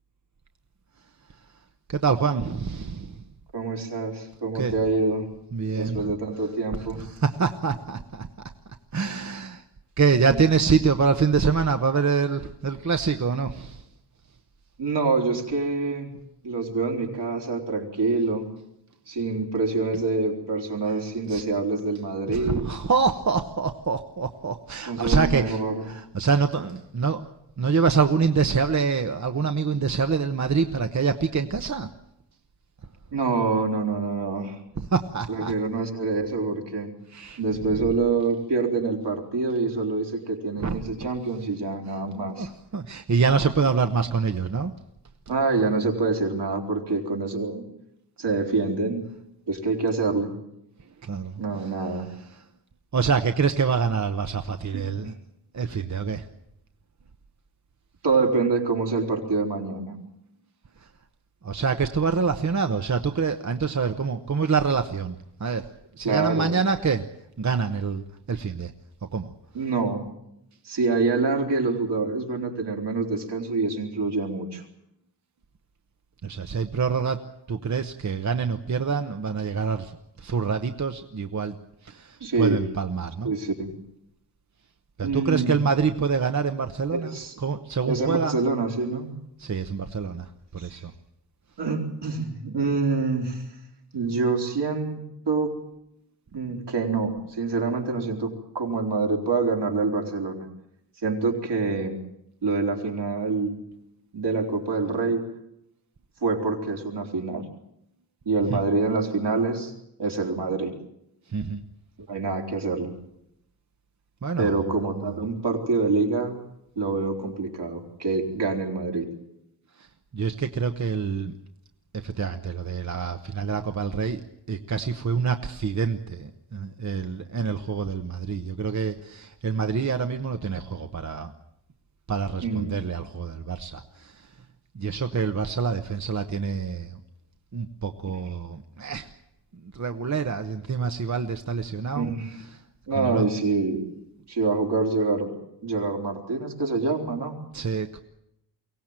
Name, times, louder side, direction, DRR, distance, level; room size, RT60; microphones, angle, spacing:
voice 1, 1.9-3.2 4.5-4.7 5.5-6.1 6.8-8.3 8.9-9.6 10.0-13.8 21.3-21.4 22.3-27.3 27.6-31.9 34.9-35.5 37.1-37.4 40.6-40.8 41.9-42.0 42.4-44.7 51.0-51.7 52.3-52.4 52.9-55.2 55.5-56.3 60.8-60.9 61.4-65.7 66.0-67.1 67.4-68.7 69.1-69.3 76.2-81.6 81.8-83.3 85.0-88.4 89.4-90.9 108.5-108.6 111.3-111.6 114.2-114.5 119.8-119.9 120.1-121.3 121.9-131.3 132.1-134.3 134.7-137.0 137.5-139.1 139.5-142.6 142.9-143.3 147.5-148.0, right 5 dB, 45° right, 8 dB, 1.0 m, -26 dB
voice 2, 3.5-5.3 5.8-7.0 10.3-10.4 14.8-16.1 16.4-18.5 19.1-22.7 24.9-25.8 33.1-34.6 35.3-36.9 37.4-42.5 45.3-47.6 48.2-49.0 49.5-50.3 51.4-52.1 54.7-54.8 58.0-60.0 66.0-66.5 69.5-70.1 70.6-74.6 82.2-82.6 83.2-83.7 85.0-85.5 86.9-87.3 87.9-89.1 90.6-90.7 91.6-93.4 93.9-95.5 96.3-100.5 101.0-102.0 102.4-103.6 104.1-105.2 106.2-107.4 108.3-109.7 110.0-110.7 112.1-112.9 114.4-116.3 116.8-119.1 132.4-132.7 141.9-142.3 142.9-143.9 144.3-145.3 145.6-147.4, right 4 dB, 75° right, 1 dB, 4.2 m, -26 dB
23.5 x 18.0 x 8.9 m, 0.79 s
wide cardioid pair, 155°, 41 cm